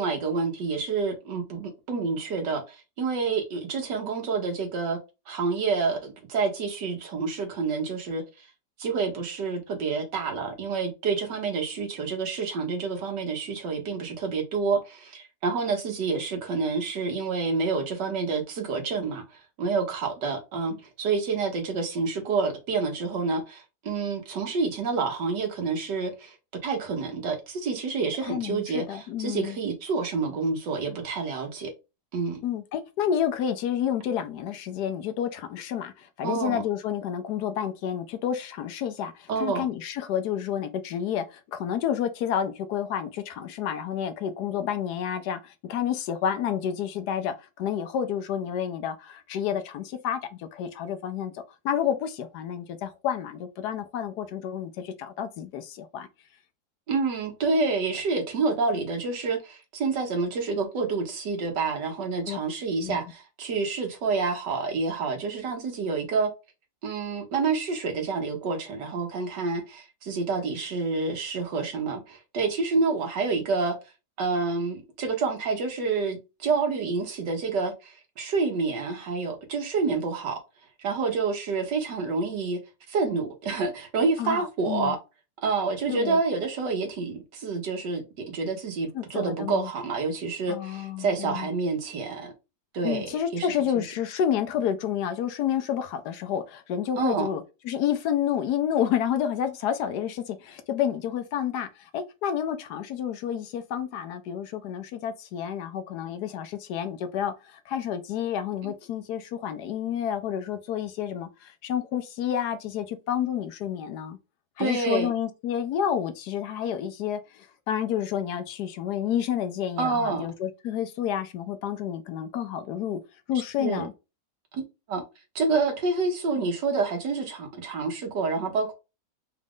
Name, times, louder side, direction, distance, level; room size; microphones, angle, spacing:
voice 1, 0.0-5.0 5.3-8.5 8.8-19.2 19.6-26.3 26.6-31.7 32.1-32.4 36.2-36.6 39.3-39.7 56.9-66.3 66.8-73.8 74.2-80.4 80.8-82.6 82.9-85.0 85.4-92.3 92.7-93.5 93.8-93.9 97.0-97.3 108.6-108.7 114.6-115.1 119.8-120.3 123.6-123.9 124.5-124.6 124.9-125.0 125.4-128.7, right 4 dB, 85° right, 1.8 m, -28 dB
voice 2, 28.2-29.6 32.4-56.1 62.3-62.4 62.8-63.0 84.2-85.0 85.9-86.2 88.9-89.7 90.5-91.5 92.8-114.2 114.6-123.0 123.3-123.9, left 9 dB, 75° left, 1.2 m, -30 dB
4.3 x 2.5 x 3.5 m
omnidirectional pair, 1.8 m